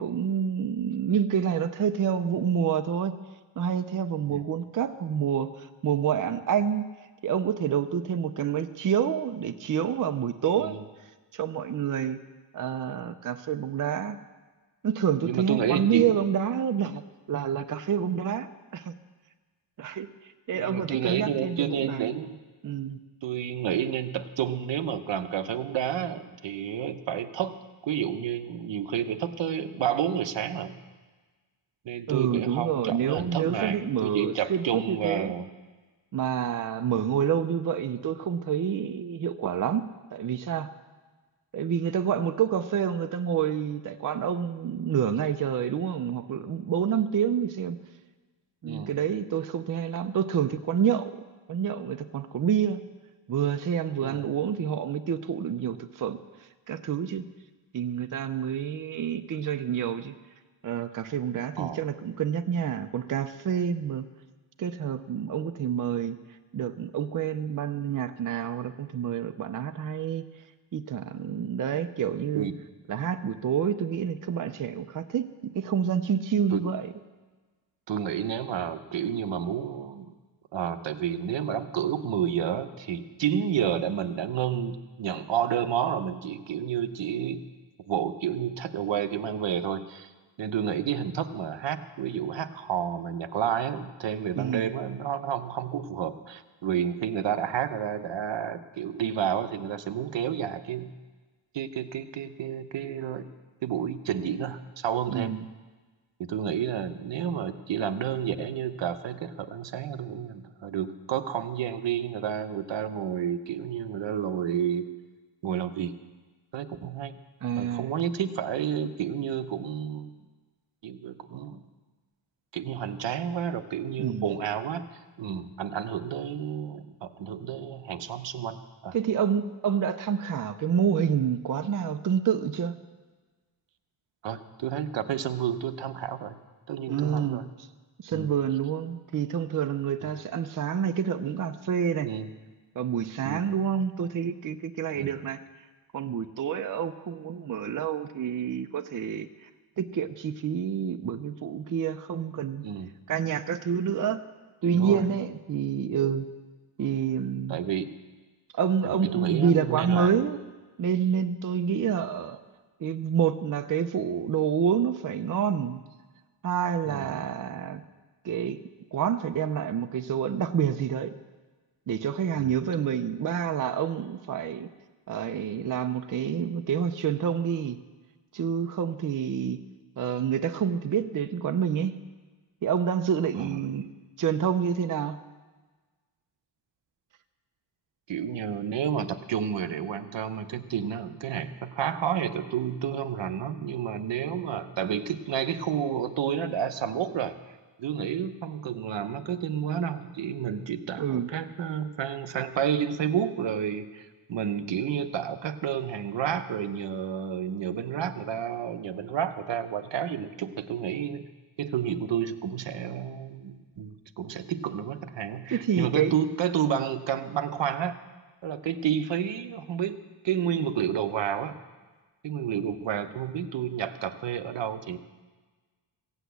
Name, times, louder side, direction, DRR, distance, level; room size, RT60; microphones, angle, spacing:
voice 1, 0.0-3.2 3.6-6.9 7.2-10.8 11.3-12.2 12.5-14.2 14.8-17.0 17.3-18.5 18.7-18.9 19.8-22.2 22.6-23.0 32.1-35.3 36.1-40.7 41.5-47.8 48.6-51.2 51.5-52.8 53.3-56.2 56.7-57.2 57.7-60.1 60.6-64.1 64.6-66.2 66.5-70.2 70.7-72.5 72.9-76.9 94.4-94.6 105.1-105.4 117.4-117.9 124.0-124.3 128.9-132.7 136.9-137.5 138.0-142.1 142.8-145.4 145.9-149.5 149.8-152.6 153.1-154.2 154.6-156.3 156.8-157.6 158.5-160.4 160.8-162.4 162.8-165.8 166.4-167.8 168.2-168.6 168.9-171.2 171.9-174.7 175.1-177.8 178.3-179.6 180.0-182.0 182.6-183.9 184.2-185.2 201.0-201.3 215.5-216.1, right 8 dB, 45° right, 9 dB, 0.6 m, -28 dB
voice 2, 15.2-16.2 20.5-22.4 23.2-27.6 27.8-30.8 31.8-35.5 48.7-48.9 54.0-54.2 61.6-61.8 72.3-72.5 76.5-76.6 77.9-80.1 80.5-87.4 87.9-90.1 90.4-100.9 101.5-103.3 103.6-105.3 106.2-114.9 115.4-115.9 116.5-117.1 117.6-120.1 120.8-121.7 122.5-128.6 128.8-128.9 134.2-136.4 136.7-137.5 138.1-138.3 140.0-140.1 142.0-142.3 143.2-143.5 144.9-145.1 152.6-152.9 154.7-155.0 157.5-157.9 158.8-160.3 166.9-167.1 172.4-172.5 183.4-183.9 188.1-197.4 197.8-211.3 211.6-218.0 218.4-220.0 220.2-221.5 222.2-225.0, right 9 dB, 75° right, 11 dB, 0.9 m, -30 dB
16.0 x 8.2 x 8.2 m, 1.3 s
wide cardioid pair, 165°, 44 cm